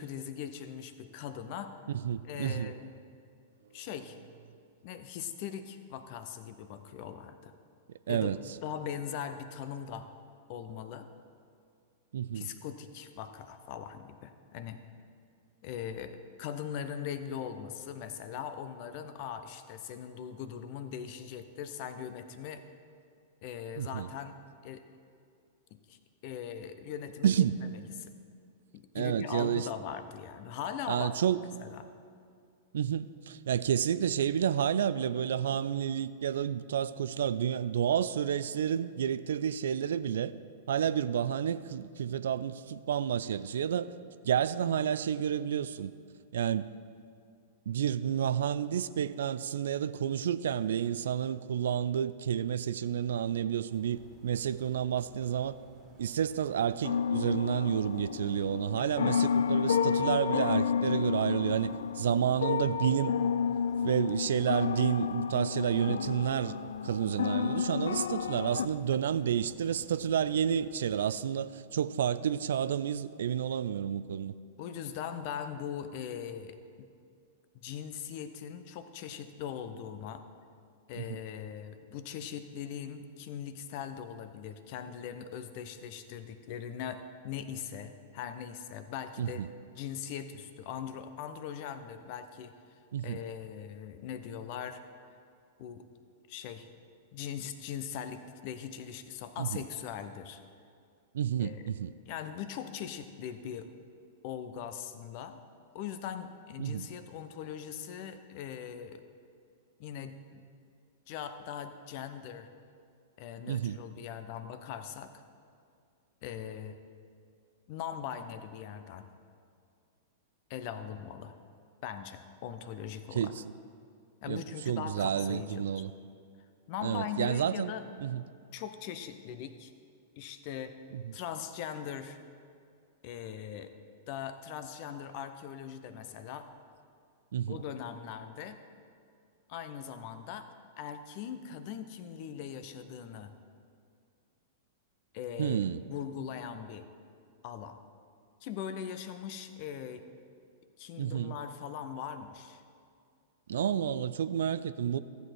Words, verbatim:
krizi geçirmiş bir kadına e, şey ne histerik vakası gibi bakıyorlardı. Evet. Ya da daha benzer bir tanım da olmalı. Psikotik vaka falan gibi. Hani e, kadınların regli olması mesela onların aa işte senin duygu durumun değişecektir. Sen yönetimi e, zaten e, e, yönetime gitmemelisin. Evet, bir algı işte, da vardı yani. Hala var çok mesela. Ya kesinlikle şey bile hala bile böyle hamilelik ya da bu tarz koşullar dünya, doğal süreçlerin gerektirdiği şeylere bile hala bir bahane külfet altında tutup bambaşka yaklaşıyor. Ya da gerçekten hala şey görebiliyorsun. Yani bir mühendis beklentisinde ya da konuşurken bile insanların kullandığı kelime seçimlerinden anlayabiliyorsun. Bir meslek grubundan bahsettiğin zaman ister istemez erkek üzerinden yorum getiriliyor ona. Hala meslek grupları ve statüler bile erkeklere göre ayrılıyor. Hani zamanında bilim ve şeyler, din, bu tarz şeyler, yönetimler kadın üzerinden ayrılıyordu. Şu anda da statüler. Aslında dönem değişti ve statüler yeni şeyler. Aslında çok farklı bir çağda mıyız emin olamıyorum bu konuda. O yüzden ben bu e, cinsiyetin çok çeşitli olduğuna, Ee, bu çeşitliliğin kimliksel de olabilir, kendilerini özdeşleştirdikleri ne, ne ise, her neyse, belki de cinsiyet üstü, andro, androjendir, belki ee, ne diyorlar, bu şey, cins, cinsellikle hiç ilişkisi aseksüeldir. ee, yani bu çok çeşitli bir olgu aslında. O yüzden e, cinsiyet ontolojisi e, yine daha gender e, neutral bir yerden bakarsak e, non-binary bir yerden ele alınmalı bence ontolojik olarak. Yani bu çünkü daha kapsayıcıdır. Non-binary evet, yani zaten... ya da çok çeşitlilik, işte transgender e, da transgender arkeoloji de mesela o dönemlerde aynı zamanda erkeğin kadın kimliğiyle yaşadığını e, hmm. vurgulayan bir alan. Ki böyle yaşamış e, kingdomlar falan varmış. Allah Allah, çok merak ettim. Bu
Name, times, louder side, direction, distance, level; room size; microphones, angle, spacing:
voice 1, 0.0-1.7 2.2-2.9 3.7-4.2 4.8-7.5 8.1-10.1 10.5-11.1 12.3-14.8 15.6-22.6 23.4-24.4 24.6-24.8 25.9-26.0 26.2-28.1 28.7-31.1 31.6-31.9 58.8-58.9 68.9-69.0 74.6-76.9 77.6-80.2 80.9-89.5 89.7-92.5 93.0-94.8 95.6-95.8 96.3-96.7 97.1-100.4 101.4-101.7 102.1-103.7 104.2-105.4 105.7-109.0 109.8-110.4 111.1-112.5 113.2-115.1 116.2-116.8 117.7-119.1 120.5-121.3 121.8-123.3 124.2-125.8 126.7-127.8 128.5-129.7 130.2-130.7 131.1-132.2 133.0-133.7 134.1-136.5 137.5-138.6 139.5-140.5 140.8-143.3 145.1-146.8 147.4-147.8 148.4-150.0 150.8-152.6, left 8 dB, 45° left, 0.7 m, -40 dB
voice 2, 2.0-2.7 8.1-8.4 12.1-12.5 23.8-24.1 27.2-27.5 28.9-29.7 30.9-31.4 32.7-40.3 40.7-43.9 44.2-45.9 46.3-46.7 47.7-55.6 56.0-63.1 63.8-66.6 66.8-74.3 80.9-81.2 89.2-89.5 92.9-93.2 99.4-99.6 101.1-101.9 106.6-106.9 113.5-113.8 123.1-123.4 124.3-125.9 126.8-127.7 128.0-128.2 130.9-131.0 137.3-137.6 145.4-145.8 151.0-151.4 153.5-155.0, right 9 dB, 65° right, 0.3 m, -30 dB
sound 1, 53.7-71.1, right 3 dB, 30° right, 1.8 m, -58 dB
sound 2, 56.8-68.7, left 7 dB, 70° left, 0.3 m, -31 dB
14.5 x 8.2 x 4.4 m
figure-of-eight pair, 100°, 0 cm